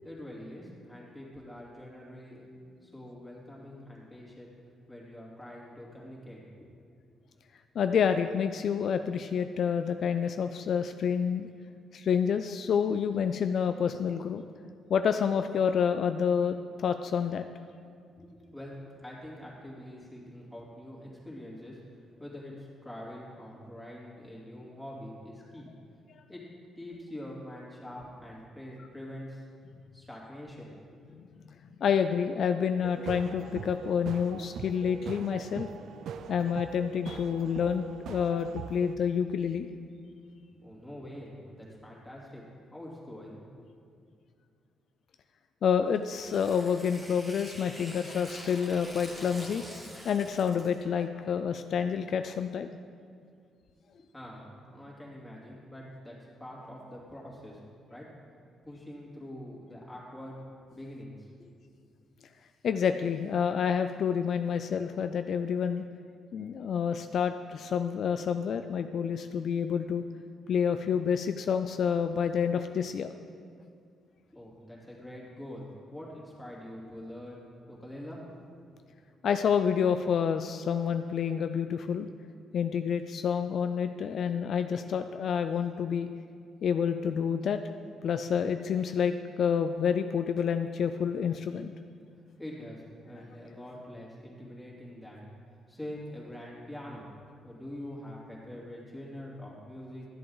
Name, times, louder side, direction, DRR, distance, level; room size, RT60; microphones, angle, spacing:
voice 1, 0.0-4.5 4.9-6.7 18.2-25.7 26.3-26.5 26.8-29.4 29.9-30.7 40.5-42.4 42.7-43.7 54.1-57.6 57.9-58.1 58.6-60.4 60.7-61.5 74.3-78.6 92.4-95.2 95.7-97.1 97.4-100.1, left 1 dB, 5° left, -5 dB, 2.7 m, -45 dB
voice 2, 7.8-11.5 11.9-14.4 14.9-17.4 31.8-35.7 36.3-39.7 45.6-52.7 62.6-65.8 66.3-70.0 70.5-73.1 79.2-82.1 82.5-86.1 86.6-87.6 88.0-91.7, left 7 dB, 60° left, 8 dB, 0.3 m, -28 dB
sound 1, 32.8-38.9, right 7 dB, 70° right, 0.4 m, -42 dB
Tearing, 46.0-50.8, equal, 10° right, 1.9 m, -46 dB
12.0 x 7.6 x 4.0 m, 2.3 s
cardioid pair, 90°, 0 cm